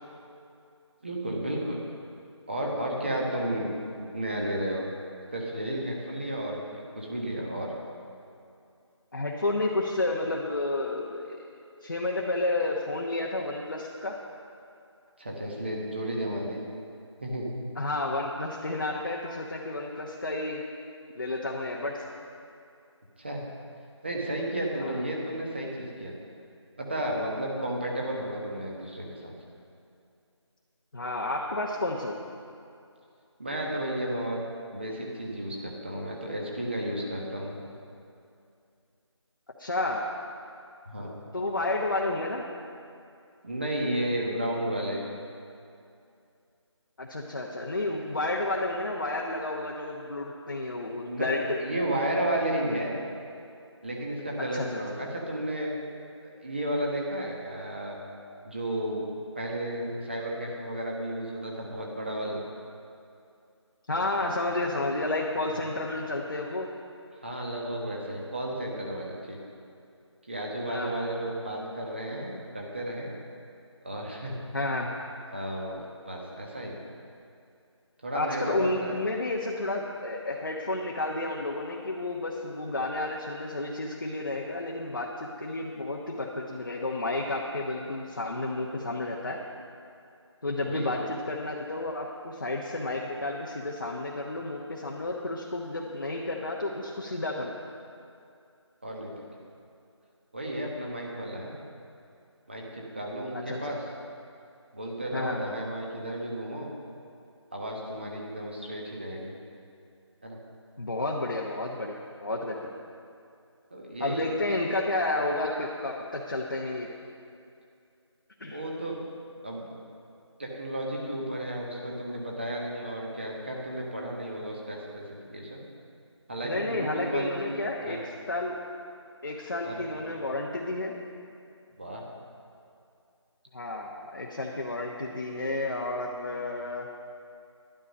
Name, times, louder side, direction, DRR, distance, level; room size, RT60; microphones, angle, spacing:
voice 1, 1.0-1.8 2.5-3.7 4.0-4.9 5.3-7.7 15.2-16.6 17.2-17.5 23.2-23.4 24.0-26.1 26.8-29.3 33.4-34.4 34.7-37.6 40.9-41.2 43.4-45.1 51.0-51.3 51.6-52.9 53.8-55.7 56.2-58.0 58.4-59.1 59.4-62.4 65.5-65.6 67.2-69.4 70.3-73.1 73.8-74.4 75.3-76.8 78.0-79.0 90.6-91.0 98.8-99.1 100.3-101.6 102.5-103.8 104.7-106.7 107.5-109.4 110.2-110.4 113.7-114.5 118.4-119.0 119.4-119.8 120.4-125.6 126.3-128.0 129.6-129.9 131.8-132.0, right 1 dB, 20° right, -1 dB, 1.2 m, -33 dB
voice 2, 9.1-11.5 11.8-14.2 17.8-20.6 21.1-22.1 24.8-25.0 30.9-32.2 39.6-40.1 41.3-42.4 47.0-51.6 54.4-54.8 63.9-66.7 70.7-71.3 74.5-75.0 78.1-89.4 90.4-97.5 103.5-103.6 105.1-105.5 110.8-112.6 114.0-116.9 118.4-118.6 126.4-128.6 129.2-131.0 133.5-136.9, left 2 dB, 45° left, -2 dB, 1.0 m, -31 dB
11.5 x 11.5 x 5.3 m, 2.5 s
figure-of-eight pair, 180°, 15 cm